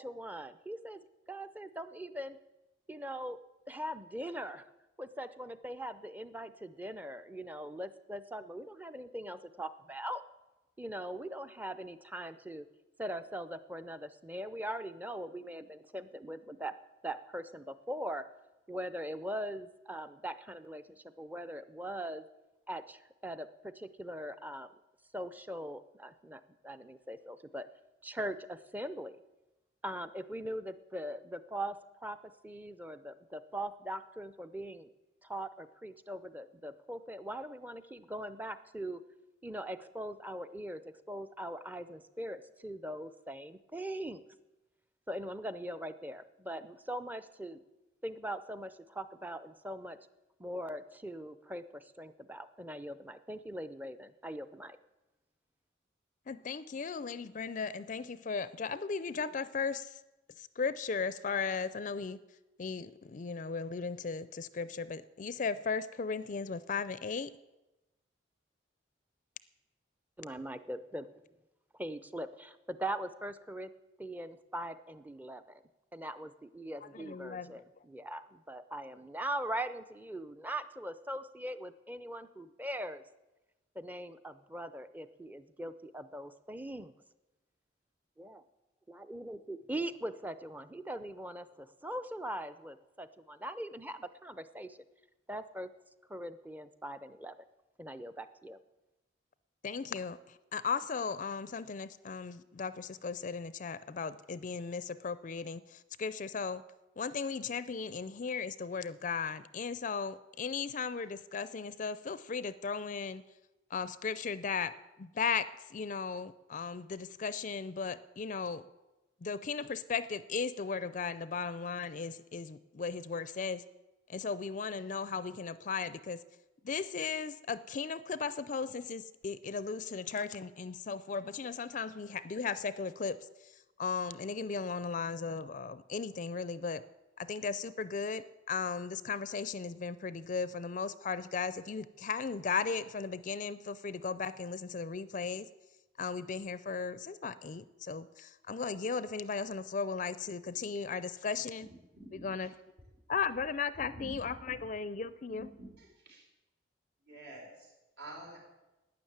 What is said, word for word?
to one. He says, God says, don't even, you know, have dinner with such one. If they have the invite to dinner, you know, let's, let's talk about, we don't have anything else to talk about. You know, we don't have any time to set ourselves up for another snare. We already know what we may have been tempted with, with that, that person before, whether it was um, that kind of relationship or whether it was at, at a particular um, social, not, not, I didn't mean to say social, but church assembly. Um, if we knew that the, the false prophecies or the, the false doctrines were being taught or preached over the, the pulpit, why do we want to keep going back to, you know, expose our ears, expose our eyes and spirits to those same things? So anyway, I'm going to yield right there. But so much to think about, so much to talk about, and so much more to pray for strength about. And I yield the mic. Thank you, Lady Raven. I yield the mic. And thank you, Lady Brenda, and thank you for, I believe you dropped our first scripture as far as, I know we, we you know, we're alluding to, to scripture, but you said First Corinthians with five and eight. My mic, the, the page slipped, but that was First Corinthians five and eleven, and that was the E S V version. Yeah, but I am now writing to you not to associate with anyone who bears the name of brother if he is guilty of those things. Yeah, not even to eat with such a one. He doesn't even want us to socialize with such a one, not even have a conversation. That's First Corinthians five and eleven, and I yield back to you. Thank you. Also, um, something that um, Doctor Cisco said in the chat about it being misappropriating scripture. So one thing we champion in here is the word of God. And so anytime we're discussing and stuff, feel free to throw in um, scripture that backs, you know, um, the discussion. But, you know, the kingdom perspective is the word of God. And the bottom line is, is what his word says. And so we want to know how we can apply it, because this is a kingdom clip, I suppose, since it's, it, it alludes to the church and, and so forth. But, you know, sometimes we ha- do have secular clips, um, and it can be along the lines of uh, anything, really. But I think that's super good. Um, this conversation has been pretty good for the most part. If you guys, if you hadn't got it from the beginning, feel free to go back and listen to the replays. Uh, we've been here for since about eight. So I'm going to yield if anybody else on the floor would like to continue our discussion. We're going to, ah, Brother Malachi, see you off mic and yield to you. Yes, um,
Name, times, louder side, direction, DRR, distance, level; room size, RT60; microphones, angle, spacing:
voice 1, 0.0-2.4 2.9-3.4 3.7-4.7 5.0-10.2 10.8-12.7 13.0-16.8 17.0-18.3 18.7-22.3 22.7-24.7 25.1-27.7 28.0-29.2 29.8-34.9 35.2-39.0 39.4-40.8 41.1-44.2 45.1-47.6 48.0-50.0 50.4-54.8 70.2-71.2 71.7-73.7 74.0-75.6 75.9-83.0 83.8-86.9 88.2-88.4 88.9-94.8 95.3-95.7 96.1-97.4 97.8-98.6, right 1 dB, 10° right, 12 dB, 0.5 m, -41 dB
voice 2, 56.3-60.0 60.4-62.2 62.6-67.3 76.9-77.6 99.6-106.6 107.0-113.2 113.7-118.6 119.2-123.6 124.1-126.2 126.6-133.2 133.4-136.8 137.2-145.5 146.0-151.7 152.1-152.5 153.1-155.5, left 5 dB, 45° left, 16 dB, 0.4 m, -36 dB
voice 3, 155.8-156.2 157.0-158.5, right 1 dB, 70° right, 0 dB, 4.7 m, -48 dB
12.0 x 9.7 x 8.7 m, 1.0 s
head